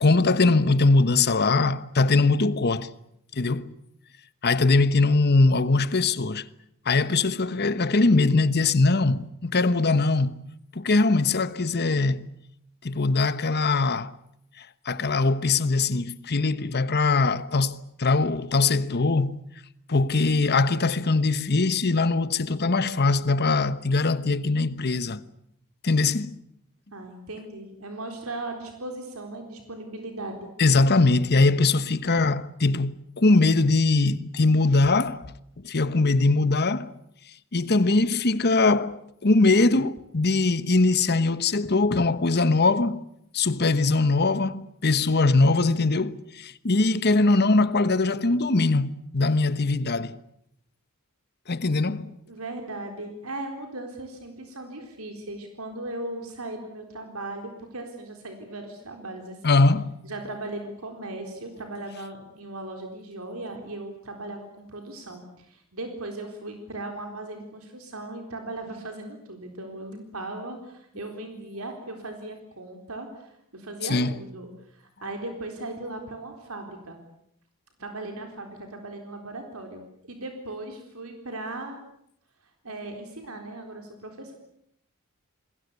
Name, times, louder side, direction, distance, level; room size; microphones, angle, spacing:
voice 1, 0.0-2.9 3.3-3.7 4.4-6.4 6.9-10.4 10.7-12.3 12.8-14.1 14.9-19.4 19.9-25.2 25.8-26.4 30.6-35.2 35.6-36.9 37.5-43.0 43.3-50.2 51.5-52.1 59.4-60.0 73.9-74.1, left 3 dB, 50° left, 1.1 m, -22 dB
voice 2, 26.9-30.5 51.9-59.6 60.0-77.0 77.8-79.8 80.1-81.8 82.6-84.4, right 2 dB, 80° right, 4.0 m, -38 dB
28.5 x 21.0 x 8.3 m
head